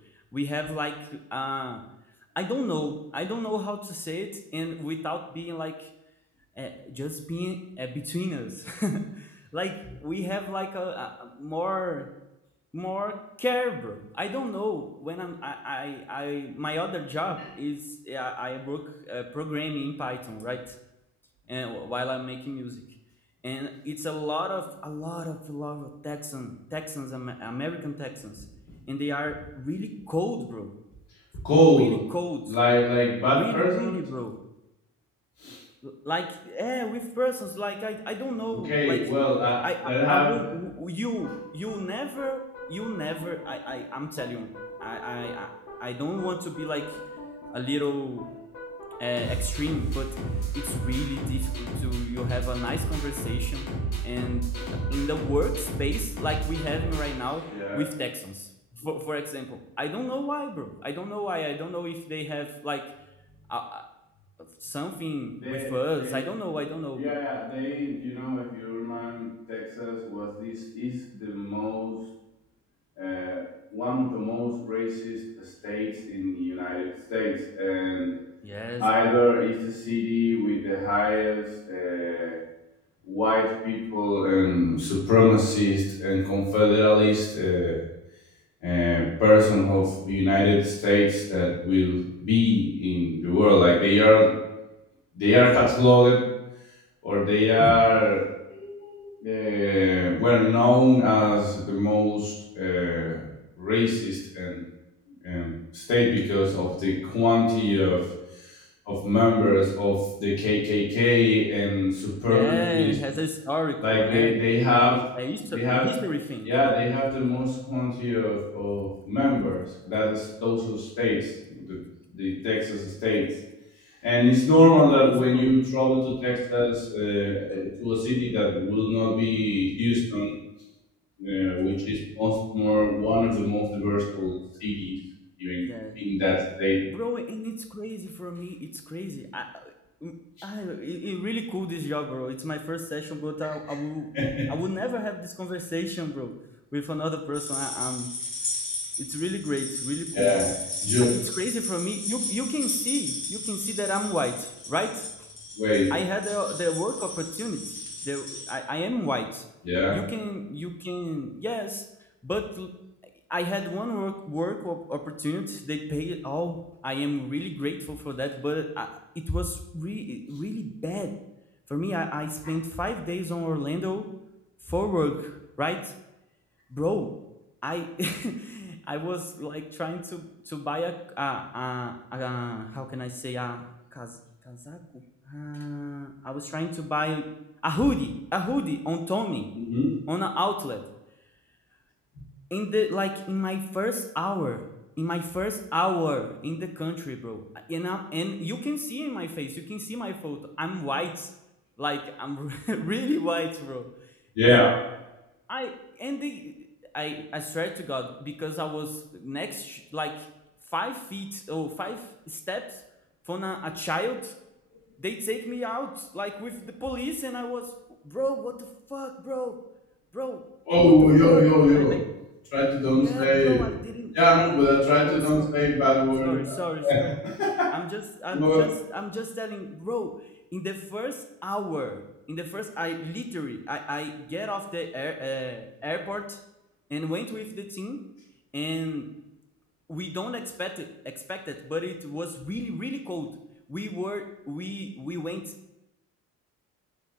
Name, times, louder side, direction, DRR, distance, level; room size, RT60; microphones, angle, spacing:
voice 1, 0.3-1.8 2.4-5.9 6.6-12.1 12.7-20.8 21.5-22.8 23.4-28.4 28.9-30.7 31.7-32.6 33.3-34.4 35.8-39.0 39.6-42.4 42.7-44.5 44.8-45.5 45.8-47.0 47.5-48.3 49.0-50.1 50.6-53.7 54.0-54.5 54.9-57.5 57.7-62.9 63.5-63.9 64.6-67.3 78.4-79.2 95.4-95.6 97.6-97.8 112.2-114.4 114.7-116.5 124.6-125.6 127.5-127.6 135.7-136.0 136.9-139.7 140.0-140.1 140.4-144.1 144.5-146.3 146.7-148.1 149.0-150.3 151.1-155.1 155.9-159.4 159.9-161.8 162.2-162.7 163.3-168.9 169.2-171.1 171.7-174.1 174.7-175.9 176.7-177.1 177.6-184.2 184.4-187.3 187.6-189.5 190.1-190.8 192.5-194.6 195.0-197.4 197.7-201.3 201.8-203.9 204.5-204.7 205.5-206.5 206.9-210.3 210.7-212.8 213.3-214.3 215.0-217.7 218.0-219.6 220.1-220.4 220.8-220.9 221.2-222.0 222.9-224.1 225.1-225.6 226.2-227.1 227.7-232.0 232.3-236.4 236.9-238.0 238.5-239.1 239.9-243.3 243.7-245.5, left 1 dB, 5° left, 5 dB, 0.3 m, -32 dB
voice 2, 31.4-32.0 32.5-33.9 35.4-35.6 38.5-40.3 54.6-54.7 57.5-57.8 65.4-65.7 66.0-66.1 66.9-72.0 73.0-73.4 73.7-75.2 75.6-78.2 78.8-82.4 83.1-87.8 88.6-94.3 95.1-96.2 97.0-98.2 98.5-103.3 103.6-104.6 105.2-108.0 108.3-108.6 108.9-112.9 113.8-115.0 115.5-115.9 116.4-121.4 121.7-121.8 122.1-123.2 124.0-130.3 131.2-134.3 134.6-134.9 135.4-135.6 136.0-136.8 144.1-144.4 150.1-150.5 150.8-151.1 155.6-155.9 159.6-159.9 189.7-190.0 204.4-204.7 220.7-221.9 222.5-223.6 224.1-227.7 228.3-228.6, left 2 dB, 85° left, -8 dB, 1.2 m, -23 dB
sound 1, 41.2-57.8, right 3 dB, 65° left, 1.3 m, -33 dB
sound 2, 147.3-158.5, left 2 dB, 35° left, 1.2 m, -34 dB
3.6 x 3.2 x 2.6 m, 0.90 s
supercardioid pair, 80°, 35 cm